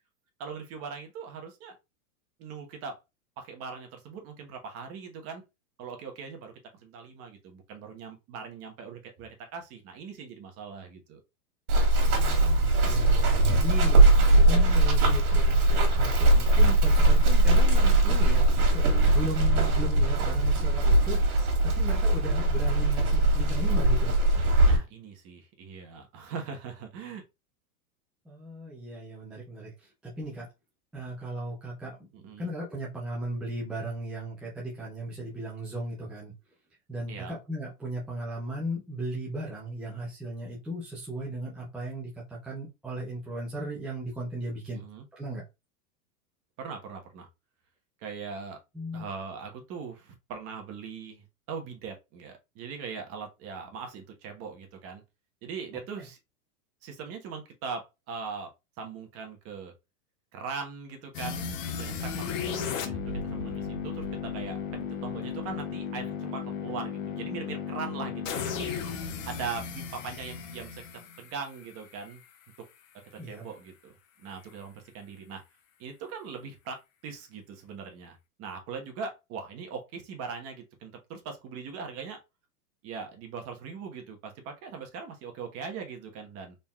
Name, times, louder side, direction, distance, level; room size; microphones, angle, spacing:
voice 1, 0.4-1.8 2.4-3.0 3.4-5.4 5.8-11.2 14.1-14.5 24.6-27.2 32.1-32.5 37.1-37.3 44.7-45.0 46.6-47.3 48.0-48.6 48.9-55.0 55.4-56.2 56.8-58.5 58.8-59.7 60.3-68.7 69.3-70.8 71.2-72.2 73.1-75.4 75.8-82.2 82.8-86.6, right 5 dB, 30° right, 1.2 m, -40 dB
Run, 11.7-24.8, right 2 dB, 75° right, 2.0 m, -21 dB
voice 2, 12.1-14.0 14.3-21.2 21.6-24.1 28.3-30.5 30.9-32.0 32.4-36.3 36.9-44.8 45.2-45.4 48.7-49.1 73.2-73.4, right 1 dB, ahead, 0.3 m, -36 dB
sound 1, 61.1-72.1, left 6 dB, 55° left, 1.1 m, -35 dB
4.0 x 3.7 x 2.3 m
supercardioid pair, 140°, 45 cm